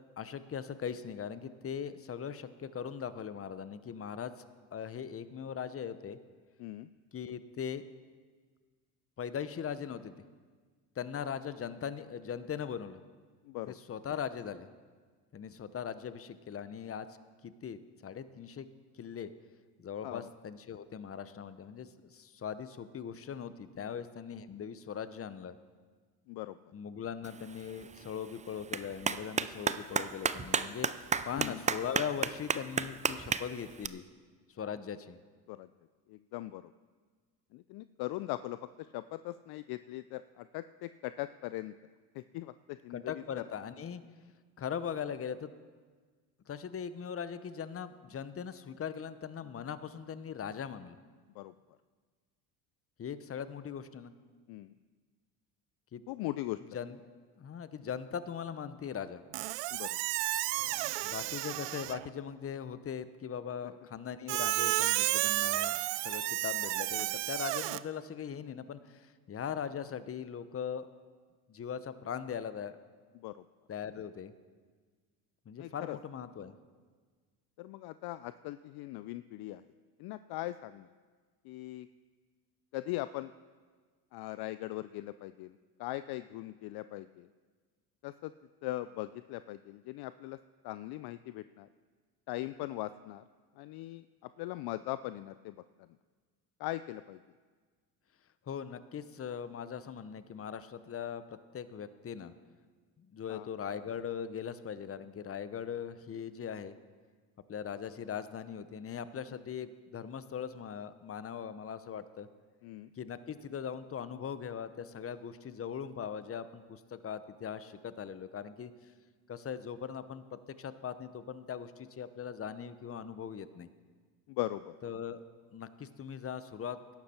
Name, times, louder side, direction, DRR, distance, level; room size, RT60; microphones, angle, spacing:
voice 1, 0.2-4.3 4.7-6.2 7.1-7.9 9.2-10.2 11.0-13.0 13.7-14.7 15.3-17.1 17.4-18.7 18.9-19.3 19.8-25.6 26.7-34.0 34.5-35.2 42.9-44.0 44.6-45.5 46.5-51.0 53.0-54.1 55.9-56.0 56.6-57.0 57.4-59.2 61.0-70.9 71.5-72.8 73.7-74.3 75.5-76.5 98.5-101.2 101.5-102.3 103.0-106.7 107.5-112.3 113.0-118.7 119.3-123.7 124.8-125.2 125.5-126.8, left 7 dB, 30° left, 13 dB, 0.9 m, -40 dB
voice 2, 13.4-13.8 20.0-20.3 23.8-23.9 26.3-26.6 31.3-31.6 35.5-35.7 36.1-36.7 37.5-41.7 42.1-43.2 51.4-51.5 54.5-54.7 56.1-56.6 59.7-60.0 73.1-73.4 75.6-76.0 77.6-79.6 80.0-80.9 81.4-81.9 82.7-83.3 84.1-87.3 88.0-88.3 88.6-90.4 90.6-91.7 92.3-93.2 93.6-95.9 96.6-97.2 103.3-103.5 112.6-112.9 124.3-124.8, left 16 dB, 55° left, 14 dB, 0.5 m, -40 dB
Clapping, 27.2-33.9, right 5 dB, 15° right, 0.5 m, -35 dB
Squeak, 59.3-62.1 64.3-67.8, right 19 dB, 70° right, 0.6 m, -32 dB
16.5 x 12.0 x 4.4 m, 1.5 s
supercardioid pair, 75°, 45 cm